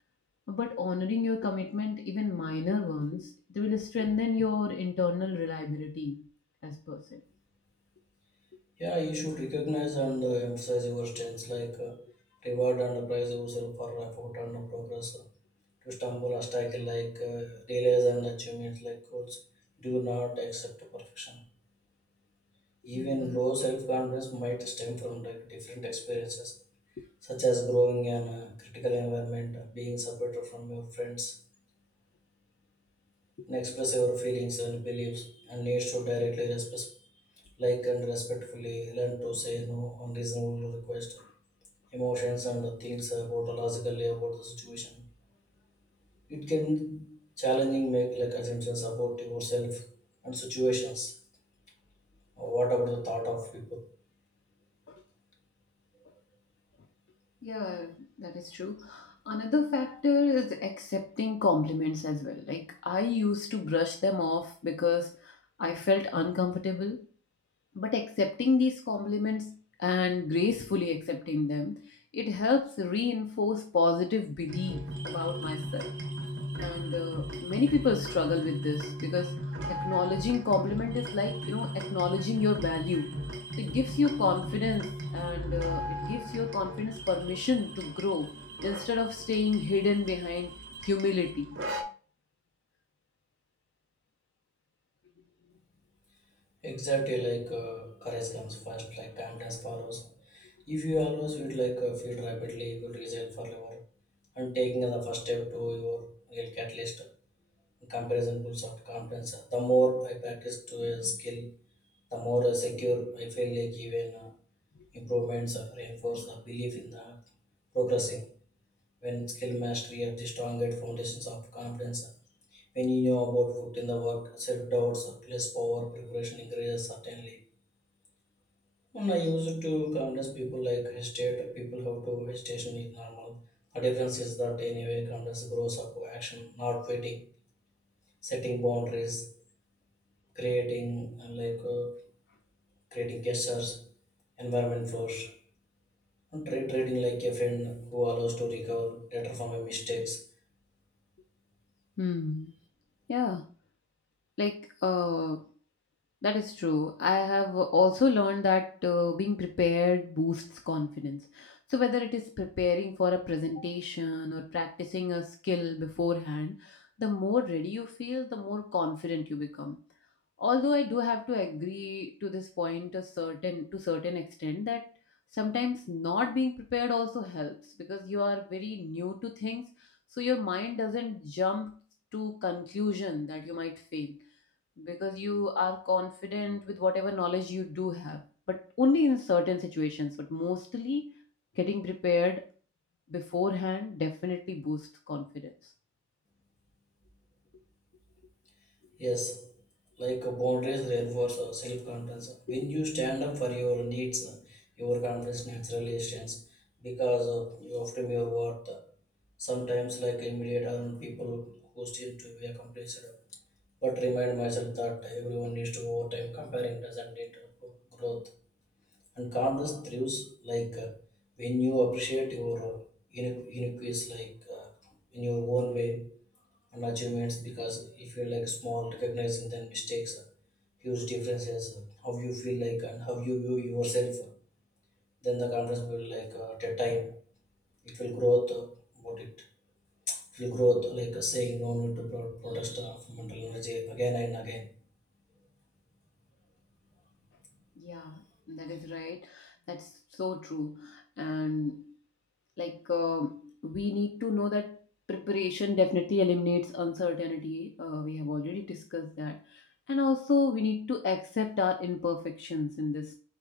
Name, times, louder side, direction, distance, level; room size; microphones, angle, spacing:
voice 1, 0.5-6.2 6.6-7.2 22.9-23.4 54.9-55.0 57.4-67.0 67.8-75.9 76.6-79.4 79.7-83.1 83.6-90.5 90.8-91.6 152.0-152.5 153.1-153.5 154.4-155.5 156.2-169.8 170.4-174.8 175.3-179.9 180.2-181.7 182.1-184.2 184.8-188.2 188.5-191.2 191.6-192.4 193.1-195.7 202.5-202.7 247.8-248.2 248.5-251.9 252.6-254.8 255.1-263.1, left 4 dB, 70° left, 0.4 m, -30 dB
voice 2, 8.8-12.1 12.4-15.3 15.8-19.4 19.8-21.4 22.8-26.5 27.2-31.4 33.5-37.0 37.6-41.2 41.9-45.0 46.3-49.9 50.2-51.2 52.4-53.9 96.6-103.8 104.3-107.1 107.9-111.5 112.1-114.3 114.9-117.2 117.7-118.3 119.0-122.1 122.5-127.4 128.9-133.4 133.7-137.3 138.2-139.3 140.3-142.0 142.9-143.9 144.4-145.4 146.3-150.2 199.0-199.5 200.0-206.4 206.8-208.9 209.4-213.1 213.8-218.3 219.1-220.9 221.4-224.7 225.1-226.2 226.7-230.2 230.8-234.3 235.2-237.2 237.8-239.4 240.1-244.7, equal, 40° left, 1.5 m, -32 dB
sound 1, 74.5-91.8, equal, 80° right, 0.9 m, -37 dB
4.8 x 4.1 x 2.4 m
head